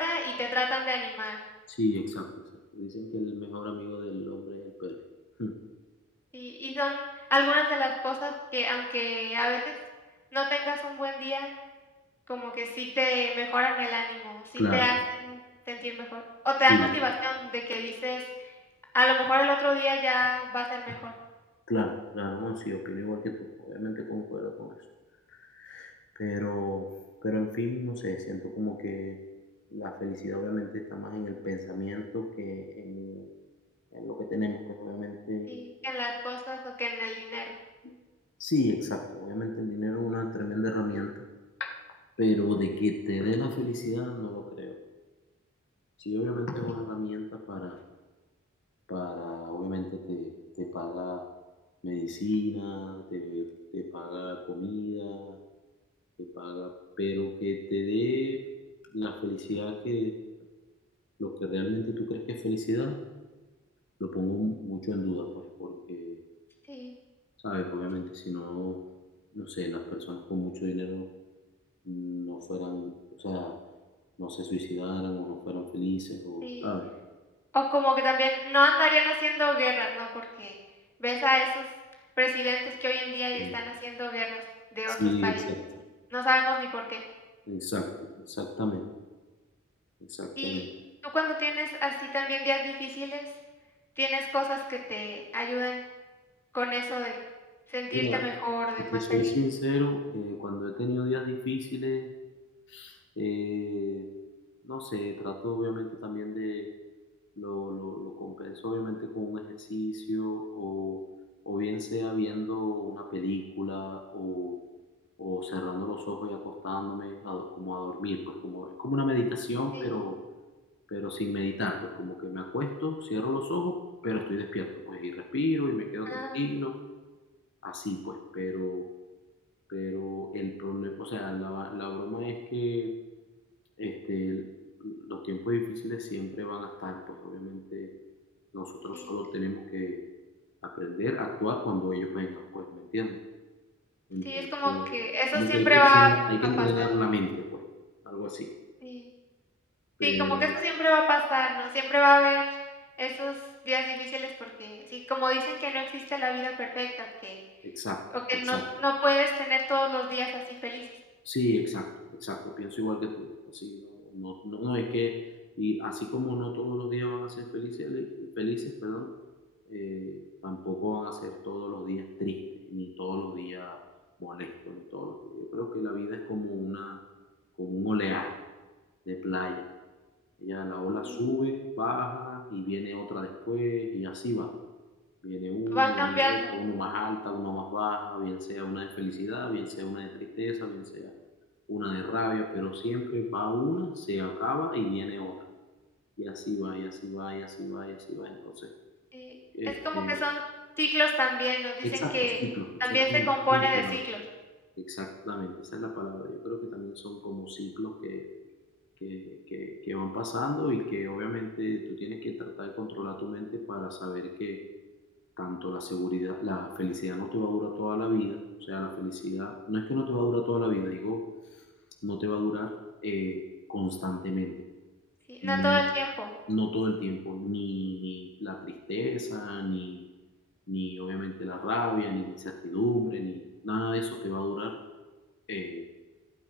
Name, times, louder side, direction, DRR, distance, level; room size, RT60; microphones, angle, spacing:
voice 1, 0.0-1.4 6.3-7.0 7.3-9.7 10.3-11.5 12.3-15.0 15.3-15.4 15.7-18.2 18.9-21.1 35.5-37.4 46.6-46.7 66.7-66.9 76.4-76.7 77.5-80.1 80.4-80.6 81.0-81.7 82.2-84.4 84.7-85.0 85.2-85.4 86.1-87.0 90.4-90.6 91.1-93.2 94.0-95.8 96.5-97.2 97.7-99.0 119.7-119.9 126.1-126.4 138.9-139.1 144.2-146.1 146.6-146.9 148.8-149.1 150.0-152.4 153.0-153.4 153.6-157.4 158.3-160.9 185.7-186.5 199.1-199.3 199.6-200.4 200.8-201.9 202.1-202.4 202.8-204.2 225.3-226.3, left 1 dB, 10° left, 0 dB, 3.0 m, -27 dB
voice 2, 1.7-2.3 2.7-5.0 5.4-5.5 14.6-15.0 16.7-16.9 21.7-24.7 25.3-26.9 27.2-29.2 29.7-33.3 33.9-35.5 37.8-37.9 38.4-41.2 41.6-41.7 42.2-44.7 46.0-47.8 48.9-50.3 50.6-51.2 51.8-53.5 53.7-55.4 56.3-56.7 57.0-58.5 58.9-60.1 61.2-63.0 64.0-66.2 67.4-68.8 69.3-71.1 71.8-73.5 74.2-76.9 83.3-83.6 85.0-85.6 87.5-87.9 88.2-88.9 90.1-90.7 97.9-98.2 98.8-102.1 102.7-104.1 104.6-106.7 107.4-111.0 111.4-114.6 115.2-120.2 120.9-126.8 127.6-128.9 129.7-132.9 133.8-134.5 134.8-137.9 138.5-140.0 140.6-143.2 144.1-144.9 145.3-147.6 148.0-148.5 150.0-150.5 157.6-158.1 158.3-158.6 161.2-161.9 162.2-165.2 165.6-169.1 169.7-173.8 174.2-177.0 177.6-178.4 179.1-179.6 180.4-184.5 185.2-191.1 191.7-195.4 196.2-198.7 199.5-200.2 201.8-204.0 204.8-208.2 209.0-214.6 215.4-221.2 222.0-222.7 223.0-223.4 223.7-224.5 225.4-225.8 226.5-230.1 230.7-234.8 235.5-235.8, left 2 dB, 60° left, 4 dB, 1.5 m, -32 dB
27.0 x 9.1 x 5.5 m, 1.2 s
head